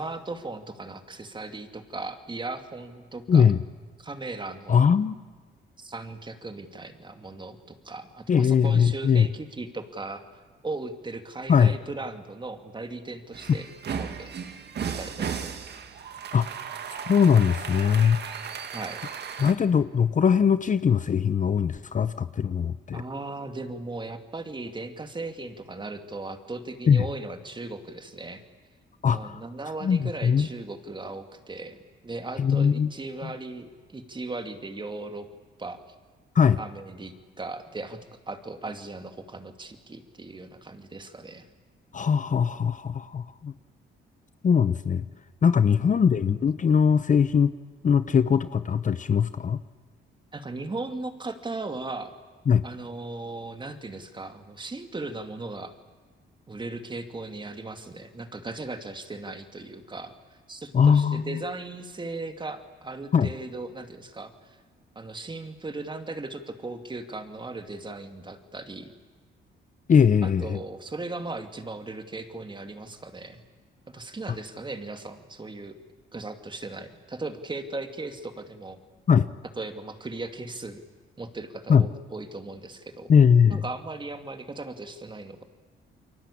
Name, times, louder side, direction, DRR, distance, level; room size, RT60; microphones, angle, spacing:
voice 1, 0.0-3.5 4.0-4.8 5.8-15.5 18.7-19.0 22.9-28.4 29.1-35.3 35.6-35.8 36.6-38.0 38.3-41.5 45.6-46.4 50.3-52.1 52.6-55.7 56.5-64.6 65.0-68.9 70.2-73.4 73.9-75.7 76.1-78.8 79.5-80.8 81.2-83.1 83.5-85.4, right 2 dB, 25° right, 7 dB, 2.6 m, -37 dB
voice 2, 3.3-3.6 4.7-5.2 8.3-9.3 11.5-11.7 16.3-16.5 17.0-18.2 19.4-23.0 26.9-27.0 29.0-29.4 29.8-30.5 32.4-32.9 33.2-33.3 36.4-36.6 41.9-43.5 44.4-45.0 45.4-47.5 47.8-49.6 52.5-52.6 60.7-61.4 63.1-63.3 69.9-70.6 79.1-79.3 81.7-81.8 83.1-83.6, left 7 dB, 40° left, 14 dB, 0.8 m, -21 dB
sound 1, 13.3-19.5, right 7 dB, 60° right, 2.2 m, -35 dB
29.5 x 23.5 x 8.6 m, 1.4 s
cardioid pair, 90°, 20 cm